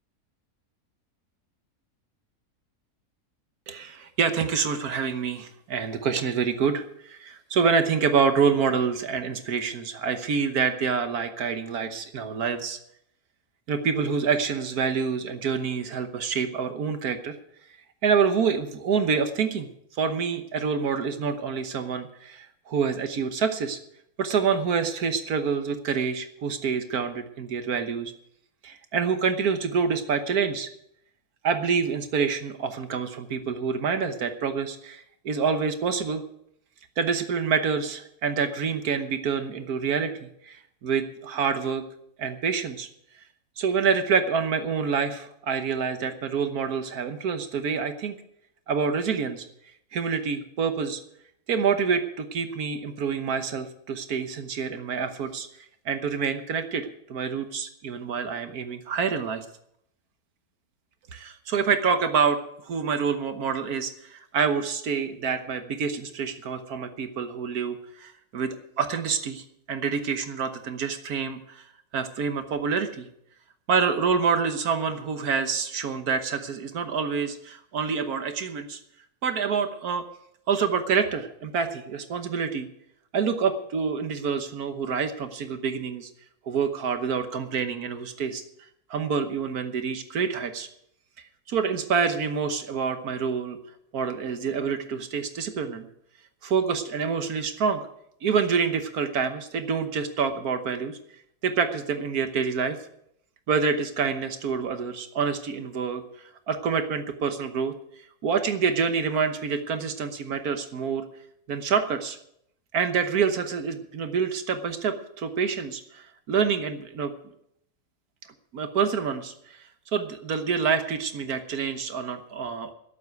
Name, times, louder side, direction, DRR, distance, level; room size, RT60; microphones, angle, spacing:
voice 1, 3.7-12.8 13.7-17.3 18.0-19.7 19.9-23.8 24.2-28.1 28.6-30.7 31.4-36.2 37.0-41.8 42.2-42.9 43.6-48.1 48.7-49.4 49.9-51.0 51.5-55.5 55.8-59.5 61.1-71.6 71.9-73.1 73.7-78.8 79.2-80.0 80.5-82.7 83.1-86.1 86.5-88.4 88.9-90.7 91.5-93.6 93.9-95.9 96.4-97.8 98.2-101.0 101.4-102.8 103.5-107.7 108.2-111.0 111.5-112.2 112.7-117.1 118.5-119.6 119.9-122.7, right 6 dB, 80° right, 8 dB, 1.6 m, -27 dB
12.5 x 8.4 x 8.0 m, 0.73 s
omnidirectional pair, 1.6 m